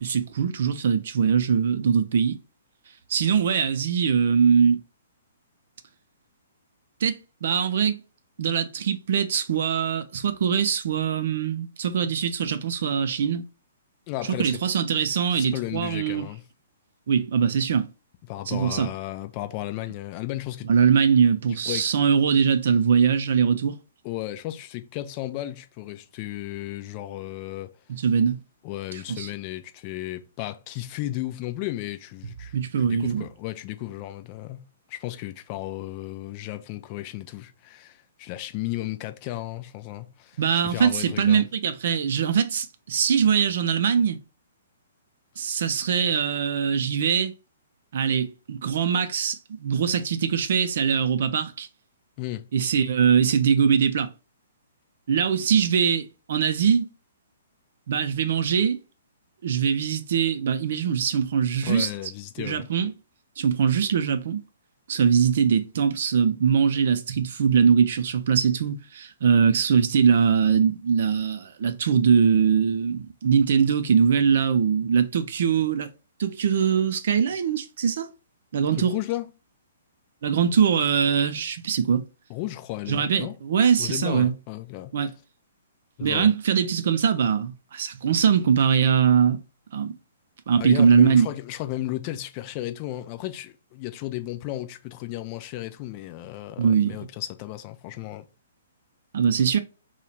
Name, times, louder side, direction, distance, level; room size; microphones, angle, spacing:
voice 1, 0.0-2.4 3.1-4.8 7.0-8.0 8.4-13.4 14.4-16.2 17.1-17.9 18.5-18.9 20.7-23.8 27.9-28.4 29.1-29.3 32.5-33.2 40.4-44.2 45.4-47.3 47.9-51.7 52.5-54.1 55.1-56.9 57.9-58.8 59.4-61.9 62.4-62.9 63.4-64.4 64.9-75.9 76.2-78.1 78.5-79.0 80.2-82.0 82.9-84.3 84.9-85.1 86.0-89.4 89.7-89.9 90.5-91.3 96.6-97.0 99.1-99.6, right 7 dB, 60° right, 0.5 m, -22 dB
voice 2, 14.1-14.6 15.3-16.4 18.3-20.7 21.7-21.8 24.0-27.7 28.6-32.5 32.8-41.5 52.2-52.4 61.6-62.7 78.8-79.3 82.3-83.3 83.8-84.9 86.0-86.3 90.6-98.3, left 15 dB, 35° left, 0.4 m, -34 dB
2.9 x 2.4 x 4.3 m
figure-of-eight pair, 125°, 0 cm